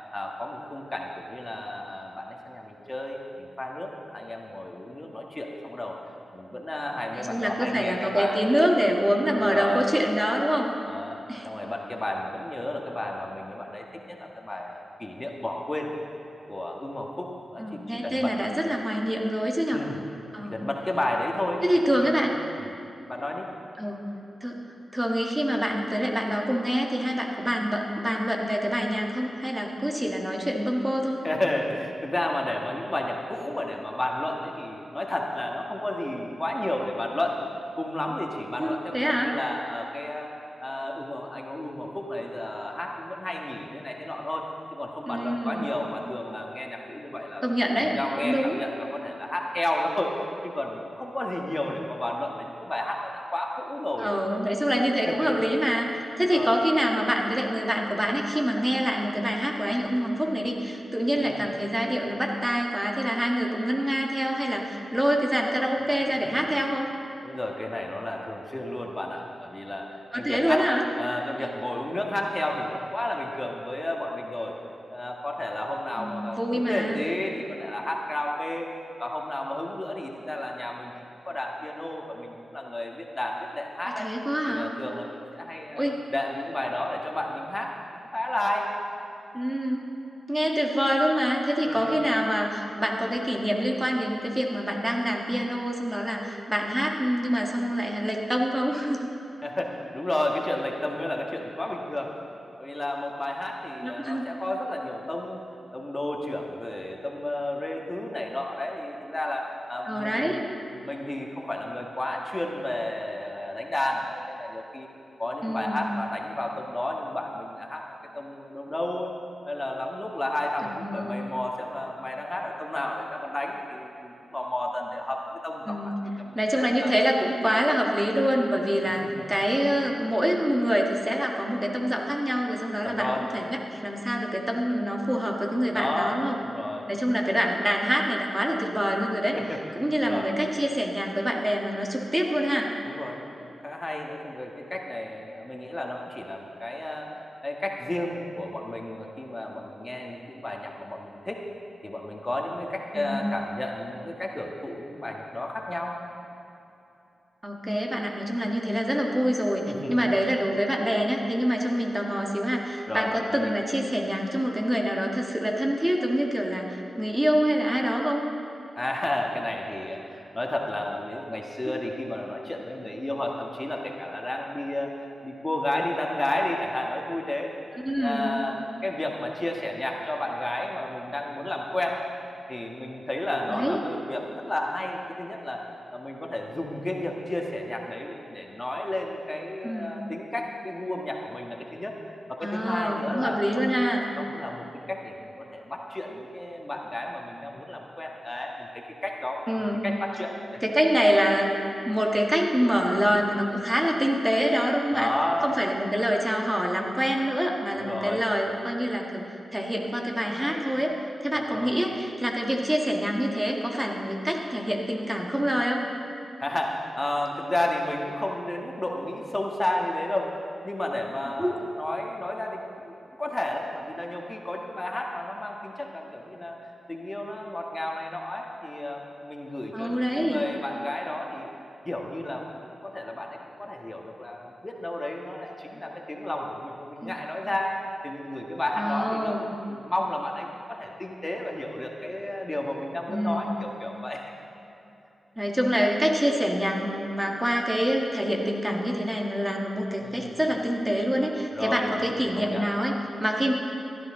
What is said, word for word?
à, có một khung cảnh, kiểu như là, à, bạn ấy sang nhà mình chơi, mình pha nước, hai anh em ngồi uống nước nói chuyện, xong bắt đầu mình vẫn, a, hay Nói nghe bật chung là loa cứ tai phải nghe là có cái cái tí bài nước để uống là đúng mở đầu câu rồi. chuyện đó, đúng không? Đó, xong rồi bật cái bài mình vẫn nhớ là cái bài mà mình với bạn ấy thích nhất là cái bài, à, "Kỷ niệm bỏ quên" của Ưng Hoàng Phúc. Đấy, chỉ Ừm, chỉ nghe cần tên bật là đã rất là hoài niệm rồi ấy chứ nhỉ? ừm, Ờ. chỉ cần bật cái bài đấy thôi Thế thì thường ấy bạn ừm, bạn nói đi. Ừ, thường thường thì khi mà bạn với lại bạn đó cùng nghe thì hai bạn có bàn bận bàn luận về cái bài nhạc không? Hay là cứ chỉ là nói chuyện bâng quơ thôi? Thực ra mà để mà những bài nhạc cũ mà để mà bàn luận ấy thì nói thật là nó không có gì quá nhiều để bàn luận. Cùng lắm thì chỉ bàn luận Ừm, theo thế kiểu như là, hả? ờ, cái, a, a, Ưng Hoàng anh Ưng Hoàng Phúc này giờ hát cũng vẫn hay nhỉ, thế này thế nọ thôi, chứ còn không bàn luận quá Ừm. nhiều. Mà thường là nghe nhạc cụ như vậy là Công nhận cùng đấy, nhau cũng nghe, cảm đúng. nhận và có thể là hát theo đó thôi, chứ còn cũng không có gì nhiều để mà bàn luận về những cái bài hát nó đã quá cũ rồi. Ờ, nói chung là như thế cũng hợp lý mà. Thế thì có khi Ờ. nào mà bạn với lại người bạn của bạn ấy, khi mà nghe lại một cái bài hát của anh Ưng Hoàng Phúc này đi, tự nhiên lại cảm thấy giai điệu nó bắt tai quá, thế là hai người cùng ngân nga theo hay là lôi cái dàn karaoke ra để hát theo không? Đúng rồi, cái này nó là thường xuyên luôn bạn ạ. Bởi vì là Có cái thế việc luôn hát á hả? ờ, cái việc ngồi uống nước hát theo thì nó quá là bình thường với, a, bọn mình rồi. Ờ, có thể là hôm nào mà Ừm, vui hứng lên mà. tí thì có thể là hát karaoke, và hôm nào mà hứng nữa thì thực ra là nhà mình thì cũng có đàn piano và mình cũng là người viết đàn, viết đệm hát Ôi, ấy, thế cơ á thì, hả? ờ, thường là mình sẽ hay, a, Ôi! đệm những bài đó để cho bạn mình hát, khá là hay. Ừm, nghe tuyệt vời luôn mà. Thế thì có khi nào mà bạn có cái kỷ niệm liên quan đến cái việc mà bạn đang đàn piano, xong đó là bạn hát, ưm, nhưng mà xong lại lệch tông không? Đúng rồi, cái chuyện lệch tông ấy là cái chuyện quá bình thường. Bởi vì là một bài hát thì, ờ, nó sẽ có rất là nhiều tông, tông đô trưởng rồi tông, ơ, rê thứ này nọ đấy, thì thực ra là, à, Ờ, mình đấy. mình thì không phải là người quá chuyên về đánh đàn, nên là nhiều khi có những bài hát mà Ừm. đánh vào tông đó nhưng bạn mình lại hát cái tông đâu đâu ấy, nên là lắm lúc là hai thằng cũng phải mày Ồ! mò xem là "Mày đang hát ở tông nào để tao còn đánh." Thì mình cũng mò mò dần để hợp cái tông giọng Ừm, hát mình cho mình nói chung là như thế là cũng quá là hợp lý luôn, bởi vì là cái, ơ, mỗi một người thì sẽ là có một cái tông giọng khác nhau, rồi xong đó là Chuẩn bạn rồi. cũng phải bắt làm sao được cái tông nó phù hợp với cái người bạn đó, đúng Đó, không? đúng rồi. Nói chung là cái đoạn đàn hát này là quá là tuyệt vời luôn rồi đấy, cũng như là một cái cách Rồi. chia sẻ nhạc với bạn bè mà nó trực tiếp luôn ha. Đúng rồi, khá hay. Nói chung về cái cách này mình nghĩ là nó cũng chỉ là một cái, a, cái cách riêng của bọn mình mà khi mà bọn mình nghe những cái bài nhạc mà bọn mình thích, thì bọn mình có những cái cách, a, cảm Ừm. nhận, những cái cách hưởng thụ những bài nhạc đó khác nhau. Ô kê bạn ạ, nói chung là như thế là rất là vui rồi. Nhưng mà đấy là đối với bạn bè nhá. Thế nhưng mà cho mình tò mò xíu ha, Rồi, bạn có hỏi từng đi. là chia sẻ nhạc cho một cái người nào đó thật sự là thân thiết, giống như kiểu là người yêu hay là ai đó không? À, cái này thì, à, nói thật là nếu ngày xưa thì khi mà nói chuyện với người yêu hoặc thậm chí là kể cả là đang đi, a, đi cua gái, đi tán gái đi chẳng hạn, nói vui thế, Ừm. à, cái việc mà chia sẻ nhạc cho bạn gái mà mình đang muốn làm quen ấy, thì mình thấy là nó là cái Đấy. việc rất là hay. Cái thứ nhất là, à, mình có thể dùng cái việc chia sẻ nhạc đấy để nói lên cái, a, Ừm. tính cách, cái gu âm nhạc của mình là cái thứ nhất. Và cái thứ hai À, nữa cũng hợp là lý nó luôn ha. nó cũng là một cái cách để mình có thể bắt chuyện với cái bạn gái mà mình đang muốn làm quen. Đấy, mình thấy cái cách đó cũng là một cái cách Ừm, bắt chuyện. cái cách này là một cái cách mở lời mà nó cũng khá là tinh tế đó, đúng không bạn? Không phải là một Đó. cái lời chào hỏi làm quen nữa, mà là Đúng một cái rồi. lời coi như là, kiểu, thể hiện qua cái bài hát thôi ấy. Thế bạn Đúng có rồi. nghĩ ấy, là cái việc chia sẻ nhạc như thế có phải là một cái cách thể hiện tình cảm không lời không? Ờ, thực ra thì mình cũng không đến mức độ nghĩ sâu xa như thế đâu. Nhưng mà để mà nói nói ra thì cũng cũng có thể đấy, bởi vì là nhiều khi có những bài hát mà nó mang tính chất là, kiểu như là, tình yêu nó ngọt ngào này nọ ấy, thì, ờ, mình gửi cho Ừ, những cái đấy. người bạn gái đó thì, kiểu như là, cũng có thể là bạn ấy cũng có thể hiểu được là biết đâu đấy nó lại chính là cái tiếng lòng của mình mà mình ngại nói ra. Thì mình gửi cái bài hát đó thì nó Ờ. cũng mong là bạn ấy cũng có thể tinh tế và hiểu được cái điều mà mình đang muốn nói, Ừm. kiểu kiểu vậy. Nói chung là cái cách chia sẻ nhạc mà qua cái thể hiện tình cảm như thế này là một cái cách rất là tinh tế luôn ấy. Thế bạn có Rồi, cái kỷ công niệm nhận. nào ấy, mà khi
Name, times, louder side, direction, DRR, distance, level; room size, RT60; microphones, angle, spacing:
voice 1, 0.1-6.0 6.3-8.5 9.4-9.9 10.8-15.9 16.5-18.3 19.7-20.0 20.5-22.2 22.6-22.7 23.1-23.5 31.2-37.4 37.8-47.4 47.8-50.3 50.5-54.2 55.0-55.3 56.2-56.5 61.2-61.5 65.8-66.5 67.2-70.6 71.0-74.5 74.9-78.7 79.0-80.9 81.2-84.1 84.5-85.8 86.1-87.7 88.1-88.7 91.7-92.0 99.4-102.2 102.6-105.4 105.7-110.5 110.8-114.9 115.2-119.1 119.5-126.9 129.0-129.1 132.8-133.3 135.7-136.9 137.3-137.4 139.3-139.6 140.0-140.3 142.8-151.4 151.8-156.0 159.7-159.9 162.9-163.5 168.8-177.5 177.9-182.1 182.5-185.6 185.9-192.0 192.3-193.6 194.2-200.6 204.9-205.5 207.7-208.2 210.3-210.6 211.4-211.8 216.4-220.3 220.6-222.9 223.2-226.6 226.9-231.5 231.8-244.2 250.0-250.4 251.5-252.7, left 1 dB, 25° left, 0 dB, 1.6 m, -32 dB
voice 2, 7.1-10.7 11.3-11.5 17.6-19.8 20.3-20.6 21.6-22.3 23.8-24.0 24.4-24.6 24.9-31.2 38.6-39.3 45.1-45.8 47.4-48.6 54.0-55.9 56.2-66.9 70.1-70.8 71.4-71.5 76.0-77.0 84.0-84.7 85.8-86.1 89.3-89.9 90.3-99.1 103.8-104.3 109.9-110.5 115.4-115.9 120.6-121.2 125.7-126.0 126.4-136.4 136.9-139.4 139.8-142.7 152.9-153.4 157.4-159.6 159.9-168.3 177.7-178.4 183.5-183.9 189.6-190.0 192.4-194.1 199.5-199.8 200.6-201.5 201.9-205.1 205.4-209.2 209.5-215.9 221.4-221.6 229.7-230.4 237.0-237.2 238.8-239.5 243.1-243.5 245.4-253.5, equal, 15° right, 0 dB, 1.6 m, -26 dB
15.5 x 12.5 x 3.7 m, 2.8 s
cardioid pair, 50°, 0 cm